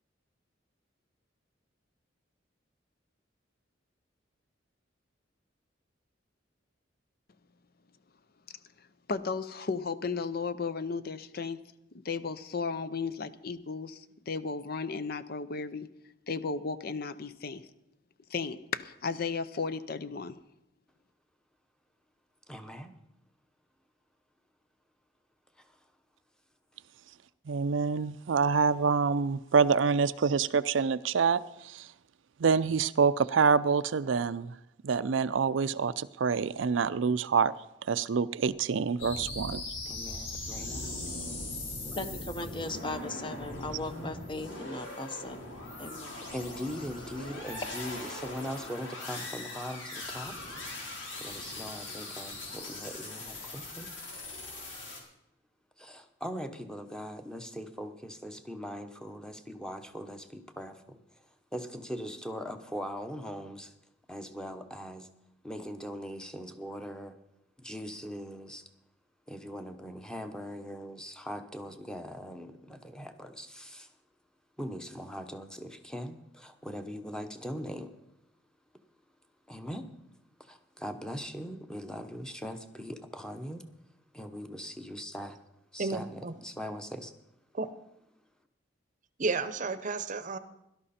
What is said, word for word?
But those who hope in the Lord will renew their strength. They will soar on wings like eagles. They will run and not grow weary. They will walk and not be faint. Faint. Isaiah forty thirty-one. Amen. Amen. I have um, Brother Ernest put his scripture in the chat. Then he spoke a parable to them that men always ought to pray and not lose heart. That's Luke eighteen, verse one. Amen. Second Corinthians five and seven. I walk by faith and not by sight. Amen. Indeed, indeed, indeed. Someone else wanted to come from the bottom to the top. Let us know. I think um, we'll be letting you have quickly. All right, people of God, let's stay focused. Let's be mindful. Let's be watchful. Let's be prayerful. Let's continue to store up for our own homes as well as making donations, water, juices. If you want to bring hamburgers, hot dogs, we got um, nothing hamburgers. We need some more hot dogs if you can. Whatever you would like to donate. Amen. God bless you. We love you. Strength be upon you. And we will see you Saturday. Saturday. Somebody want to say something? Oh. Yeah, I'm sorry, Pastor. Um,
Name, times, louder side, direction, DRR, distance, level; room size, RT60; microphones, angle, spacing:
voice 1, 8.5-11.6 12.0-15.9 16.3-17.6 18.3-20.4, left 4 dB, 55° left, 13 dB, 0.7 m, -35 dB
voice 2, 22.5-23.0 25.6-25.8 39.9-40.8 46.3-50.4 51.2-53.9 55.8-63.7 64.1-65.1 65.4-67.2 67.6-68.6 69.3-73.9 74.6-77.9 79.5-79.9 80.4-83.6 84.1-85.4 85.7-87.1, equal, 5° left, 7 dB, 1.0 m, -41 dB
voice 3, 27.5-31.9 32.4-34.6 34.8-37.5 37.9-39.6, right 5 dB, 85° right, 14 dB, 0.5 m, -26 dB
sound 1, 39.0-55.0, left 2 dB, 90° left, 3.8 m, -40 dB
voice 4, 41.8-45.4 45.8-46.2, left 2 dB, 25° left, 9 dB, 0.9 m, -38 dB
voice 5, 85.8-86.4 87.5-87.7 89.2-90.4, right 3 dB, 40° right, 13 dB, 0.8 m, -32 dB
17.5 x 12.0 x 4.3 m, 0.86 s
head